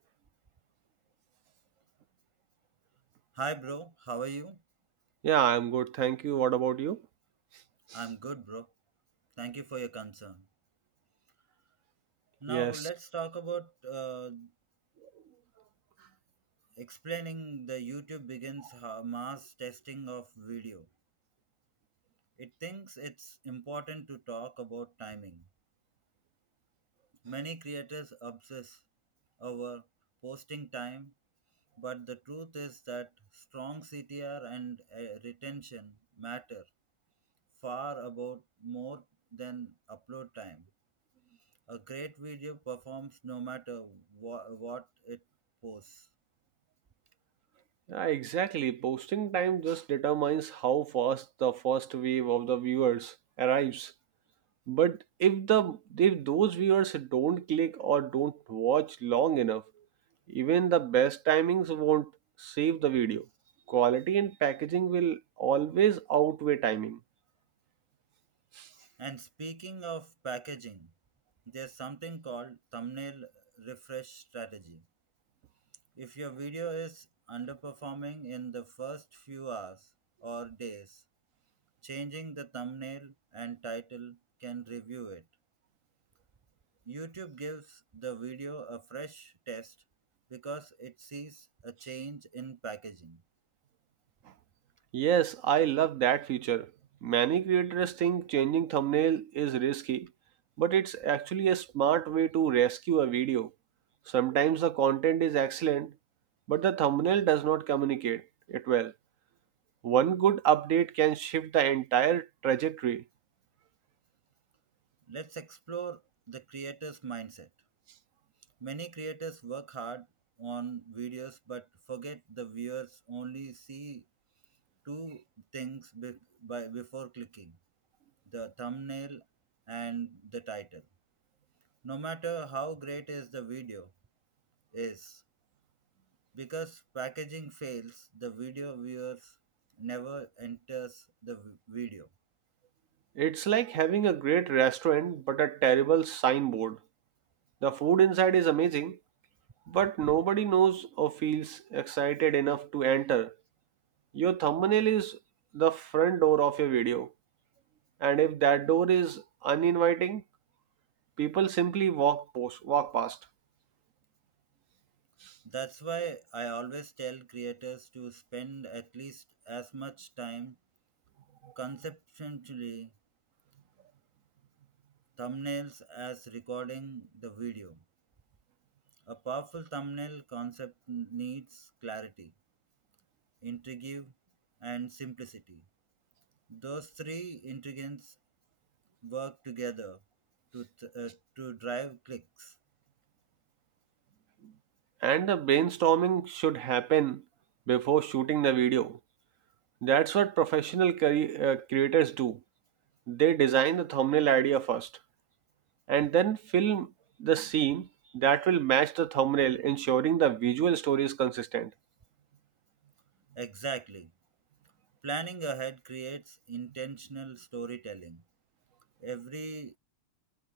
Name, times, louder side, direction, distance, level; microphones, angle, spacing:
voice 1, 3.3-4.6 7.9-8.7 9.4-10.4 12.4-14.5 16.8-20.9 22.4-25.4 27.2-28.8 29.4-29.8 30.2-31.1 31.8-36.7 37.6-39.0 39.3-40.6 41.7-45.2 45.6-46.1 68.8-70.9 71.5-73.3 73.6-74.8 76.0-79.9 80.2-81.0 81.8-85.2 86.9-89.7 90.3-93.2 115.1-116.0 116.3-117.5 118.6-120.1 120.4-124.0 124.8-125.2 125.5-127.6 128.3-129.2 129.7-130.9 131.8-133.9 134.7-135.2 136.3-139.3 139.8-142.1 165.4-170.5 171.6-172.9 175.2-177.8 179.1-182.3 183.4-184.1 184.6-185.6 186.5-188.1 189.0-190.0 190.5-192.5 201.2-201.3 213.4-214.1 215.0-218.2 219.0-219.8, right 5 dB, 30° right, 0.6 m, -40 dB
voice 2, 5.2-7.0 7.9-8.0 12.5-12.9 47.9-53.9 54.7-59.6 60.3-62.1 62.4-63.2 63.7-67.0 68.6-68.7 94.9-96.7 97.0-100.1 100.6-103.5 104.1-105.9 106.5-108.2 108.5-108.9 109.8-113.0 143.2-146.8 147.6-149.0 149.7-153.3 154.1-155.2 155.5-157.1 158.0-160.2 161.2-163.2 195.0-197.2 197.7-199.0 199.8-202.4 203.1-204.9 205.9-206.9 207.2-207.9 208.1-211.7, right 10 dB, 65° right, 1.0 m, -27 dB
omnidirectional pair, 1.6 m